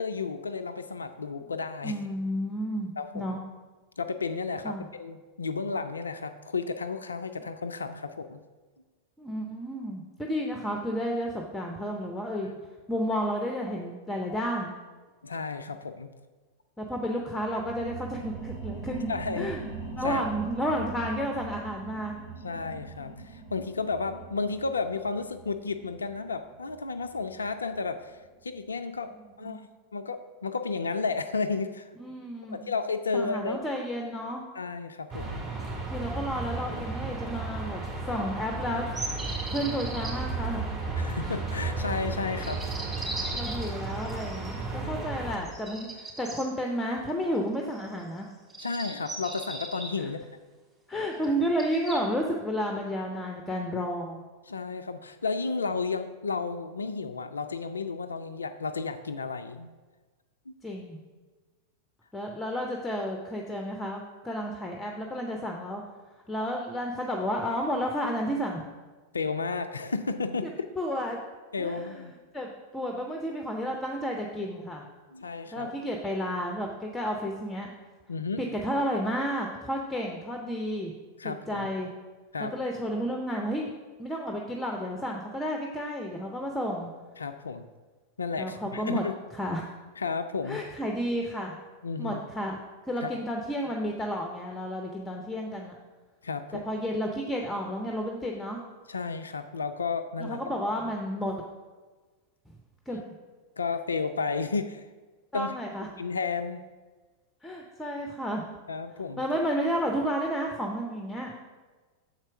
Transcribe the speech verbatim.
อยู่ก็เลยเราไปสมัครดูก็ได้ครับเนาะเราไปเป็นเนี่ยแหละครับเป็นอยู่เบื้องหลังเนี่ยนะครับคุยกับทั้งลูกค้าให้กับทั้งคนขับครับผมอืมก็ดีนะคะคือได้ประสบการณ์เพิ่มหรือว่าเอ้ยมุมมองเราได้จะเห็นหลายๆด้านใช่ครับผมแล้วพอเป็นลูกค้าเราก็จะได้เข้าใจขึ้นระหว่างระหว่างทางที่เราสั่งอาหารมาใช่ครับบางทีก็แบบว่าบางทีก็แบบมีความรู้สึกหงุดหงิดเหมือนกันนะแบบทำไมมาส่งช้าจังแต่แบบคิดอีกแง่นึงก็มันก็มันก็เป็นอย่างนั้นแหละเหมือนที่เราเคยเจอสั่งอาหารต้องใจเย็นเนาะใช่ครับคือเราก็รอแล้วเราเองไม่จะมาแบบส่องแอปแล้วเพื่อนโทรช้ามากค่ะใช่ใช่ครับเราอยู่แล้วอะไรก็เข้าใจแหละแต่แต่คนเป็นไหมถ้าไม่หิวก็ไม่สั่งอาหารนะใช่ครับเราจะสั่งก็ตอนหิวมันก็เลยยิ่งแบบรู้สึกเวลามันยาวนานการรอใช่ครับแล้วยิ่งเราเราไม่หิวอ่ะเราจะยังไม่รู้ว่าเรายังอยากเราจะอยากกินอะไรจริงแล้วแล้วเราจะเจอเคยเจอไหมคะกำลังถ่ายแอปแล้วกำลังจะสั่งแล้วแล้วร้านค้าตอบว่าอ๋อหมดแล้วค่ะอันนั้นที่สั่งเปรี้ยวมากเจ็บปวดเปรี้ยวเจ็บปวดเพราะบางทีเป็นของที่เราตั้งใจจะกินค่ะใช่ถ้าเราขี้เกียจไปร้านแบบใกล้ๆออฟฟิศเงี้ยปิดกระทอดอร่อยมากทอดเก่งทอดดีสุดใจแล้วก็เลยชวนเพื่อนร่วมงานเฮ้ยไม่ต้องออกไปกินหรอกเดี๋ยวสั่งเขาก็ได้ใกล้ๆเดี๋ยวเขาก็มาส่งครับผมนั่นแหละแล้วเขาก็หมดค่ะครับผมขายดีค่ะหมดค่ะคือเรากินตอนเที่ยงมันมีตลอดไงเราเราไปกินตอนเที่ยงกันครับแต่พอเย็นเราขี้เกียจออกแล้วไงเราเป็นติดเนาะใช่ครับเราก็แล้วเขาก็บอกว่ามันหมดก็ก็เปลวไปต้องไงคะกินแทนใช่ค่ะครับผมมันไม่มันไม่ได้อร่อยทุกร้านด้วยนะของมันอย่างเงี้ย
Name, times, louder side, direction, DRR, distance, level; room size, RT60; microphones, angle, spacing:
voice 1, 0.0-2.0 3.0-3.4 4.0-8.4 15.2-16.1 19.1-19.6 20.0-20.2 22.4-29.1 29.4-29.6 29.9-31.9 32.5-33.9 34.6-35.4 38.1-38.3 39.3-39.4 41.0-42.6 44.8-44.9 48.6-50.4 54.5-59.7 60.5-60.6 69.1-70.5 71.5-72.1 75.1-75.7 78.1-78.4 81.2-81.7 82.3-82.5 87.2-87.7 88.2-89.1 90.0-90.6 91.8-92.2 93.0-93.1 96.2-96.7 98.9-100.4 103.6-104.8 105.3-105.6 106.0-106.6 108.7-109.2, left 4 dB, 75° left, 8 dB, 0.3 m, -32 dB
voice 2, 1.8-3.4 4.6-4.8 9.2-12.5 12.9-14.7 16.8-19.6 20.0-22.2 29.4-29.6 32.0-32.7 33.1-34.5 35.9-38.9 39.5-40.6 43.3-48.3 50.0-50.1 50.9-54.2 60.6-61.0 62.1-65.8 66.3-68.6 70.4-70.5 70.8-71.2 71.6-72.0 72.3-74.8 75.5-77.7 78.4-80.9 81.2-81.9 82.4-83.7 84.0-86.9 88.4-89.0 89.4-89.7 90.5-91.6 92.0-92.6 92.9-95.8 96.6-98.6 100.2-101.4 102.9-103.0 105.3-105.9 107.4-108.5 109.2-111.3, equal, 10° left, 2 dB, 0.7 m, -31 dB
sound 1, 17.2-28.3 28.7-28.8, right 4 dB, 70° right, 2.3 m, -42 dB
sound 2, 35.1-45.4, right 3 dB, 30° right, 2.0 m, -34 dB
sound 3, 38.9-40.1 42.4-44.7 45.4-46.5 47.7-48.1 48.5-49.9 51.2-52.0, right 2 dB, 15° right, 2.2 m, -38 dB
6.7 x 4.4 x 5.9 m, 1.3 s
figure-of-eight pair, 90°, 0 cm